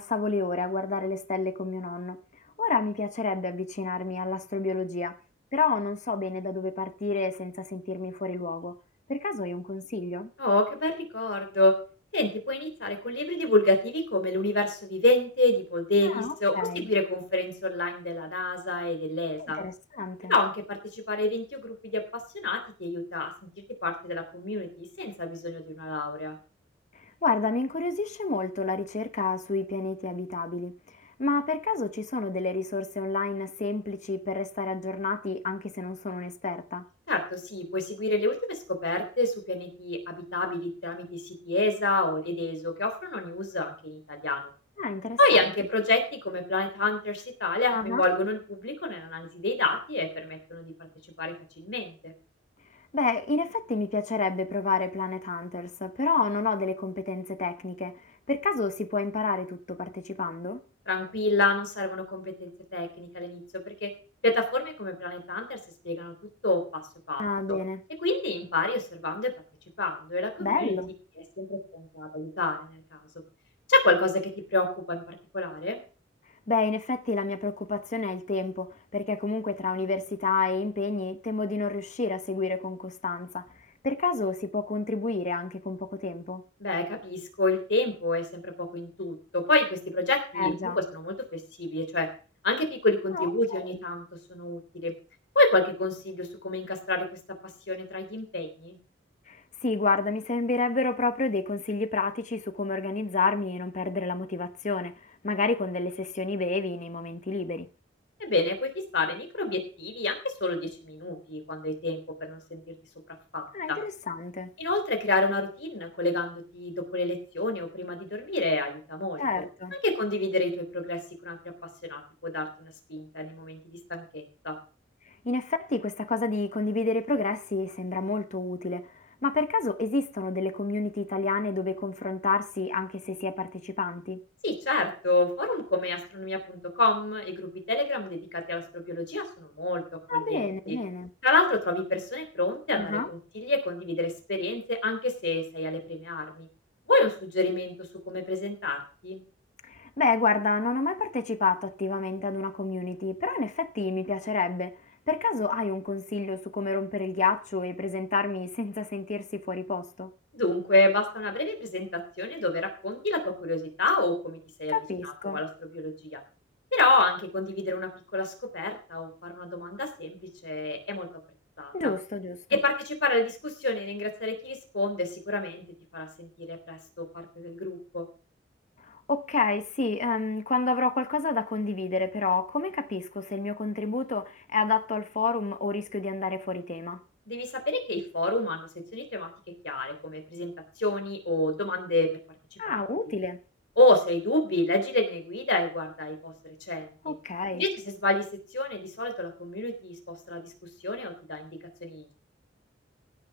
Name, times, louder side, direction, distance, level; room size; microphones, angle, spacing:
voice 1, 0.0-2.2 2.6-5.2 5.5-8.7 9.1-10.3 16.0-16.9 19.4-20.3 27.2-30.7 31.0-36.8 44.8-45.2 47.7-48.0 52.9-58.0 58.3-60.6 67.2-67.8 70.4-70.9 76.5-83.5 83.8-86.4 90.3-90.8 93.1-93.7 99.3-104.9 105.2-107.7 113.5-114.5 119.2-119.7 125.2-128.9 129.2-134.2 140.1-141.1 142.7-143.1 149.6-154.7 155.1-160.1 164.7-165.4 171.7-172.4 178.8-187.0 192.6-193.4 197.0-197.6, left 4 dB, 40° left, 1.0 m, -29 dB
voice 2, 10.4-11.7 12.1-19.6 20.3-23.3 23.8-26.4 37.1-44.5 45.2-50.7 51.2-52.1 60.9-63.9 64.2-65.6 65.8-66.1 66.4-66.8 67.1-67.2 68.0-69.3 69.8-70.7 71.4-73.0 73.7-75.8 86.6-92.1 92.4-94.0 94.3-94.9 95.4-97.1 97.7-98.8 108.2-112.6 113.3-113.8 114.6-119.2 119.8-121.4 121.8-124.6 134.4-139.8 140.1-140.4 140.7-140.8 141.2-146.5 146.9-147.7 148.1-149.2 160.3-164.7 165.0-165.5 165.7-166.2 166.7-171.1 171.6-171.9 172.5-175.6 175.9-178.1 187.3-189.3 189.6-190.5 190.8-192.1 192.7-192.8 193.8-197.1 197.5-198.3 198.5-200.5 200.8-201.5 201.8-202.1, left 2 dB, 70° left, 3.5 m, -28 dB
16.0 x 6.5 x 5.9 m
head